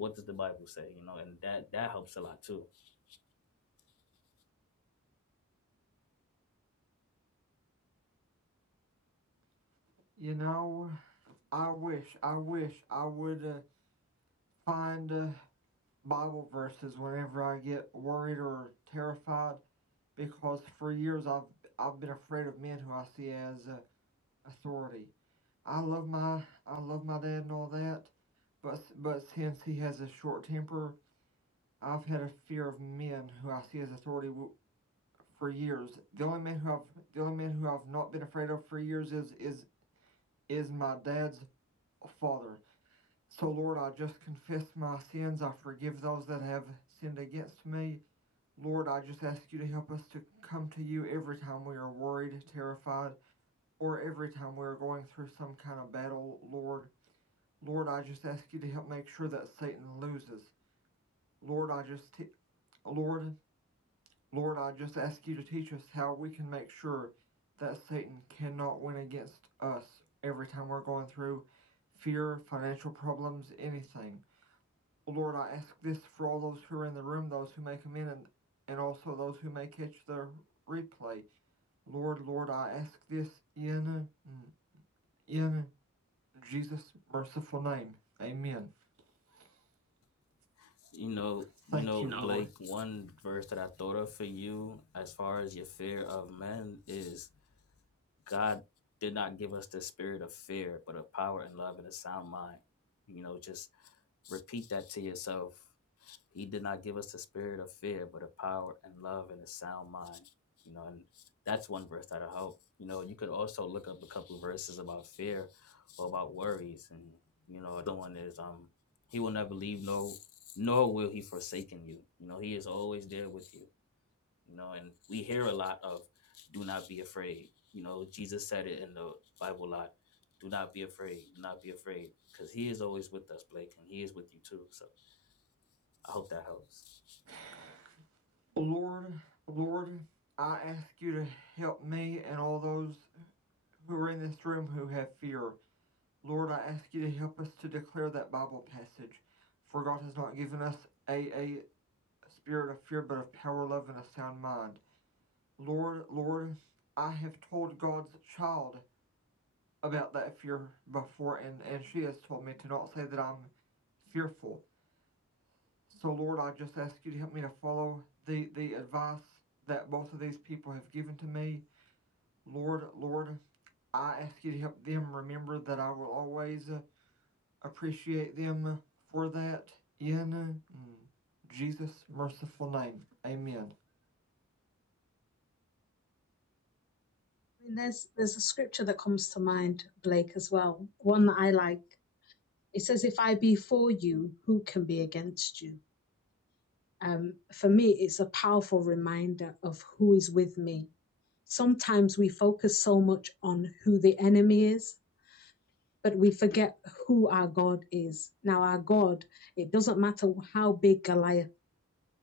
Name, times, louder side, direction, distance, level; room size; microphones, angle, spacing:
voice 1, 0.0-2.6 90.6-97.3 98.3-98.6 99.0-102.6 103.1-103.7 104.2-105.5 106.0-110.2 110.7-111.0 111.5-112.5 112.8-117.2 117.5-118.7 119.1-120.2 120.6-123.7 124.5-126.0 126.4-127.5 127.7-129.9 130.4-134.9 136.0-137.2, left 5 dB, 90° left, 0.6 m, -39 dB
voice 2, 10.2-13.6 14.7-15.5 16.0-19.6 20.2-21.5 21.8-23.8 24.4-25.1 25.6-28.0 28.6-30.9 31.8-34.5 35.4-36.9 37.1-39.6 40.5-41.5 42.0-42.6 43.3-48.0 48.6-53.1 53.8-56.9 57.6-60.4 61.4-62.3 62.8-63.3 64.3-67.1 67.6-71.4 72.0-74.2 75.1-78.2 78.7-80.4 80.7-81.2 81.9-84.5 85.3-85.7 86.3-88.7 89.3-89.4 91.7-92.5 137.3-138.0 138.5-140.0 140.4-143.3 143.8-145.5 146.2-149.2 149.7-151.6 152.5-154.8 155.6-156.6 157.0-158.8 159.8-163.5 164.1-164.6 165.9-169.2 169.7-171.6 172.5-173.4 173.9-176.8 177.6-178.8 179.1-181.1 181.5-183.7, right 2 dB, 90° right, 1.1 m, -38 dB
voice 3, 187.6-189.8 190.0-191.8 192.7-195.8 197.0-200.9 201.5-204.9 206.0-211.6, left 4 dB, 45° left, 0.4 m, -28 dB
6.5 x 2.2 x 2.6 m
head